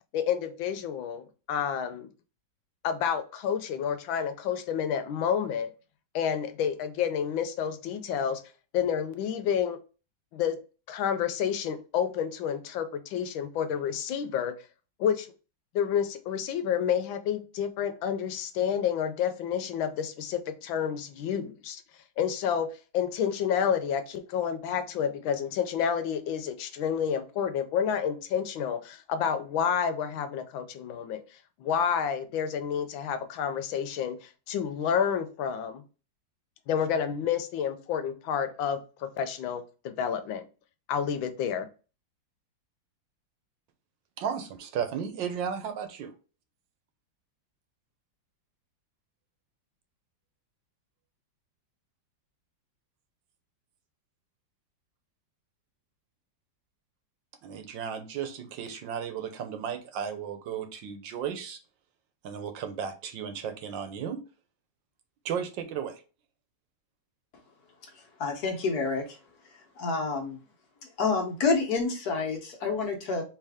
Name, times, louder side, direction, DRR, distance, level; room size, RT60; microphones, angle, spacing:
voice 1, 0.1-2.1 2.8-5.7 6.1-8.4 8.7-9.8 10.3-10.6 10.9-14.5 15.0-15.3 15.7-21.8 22.2-22.7 22.9-35.8 36.7-40.4 40.9-41.7, left 8 dB, 85° left, 9 dB, 1.4 m, -29 dB
voice 2, 44.2-46.1 57.4-61.6 62.2-64.2 65.2-66.0, right 7 dB, 75° right, 8 dB, 1.4 m, -34 dB
voice 3, 68.2-69.2 69.8-70.4 71.0-73.2, left 4 dB, 55° left, 2 dB, 1.4 m, -28 dB
4.6 x 3.2 x 3.5 m, 0.33 s
omnidirectional pair, 2.1 m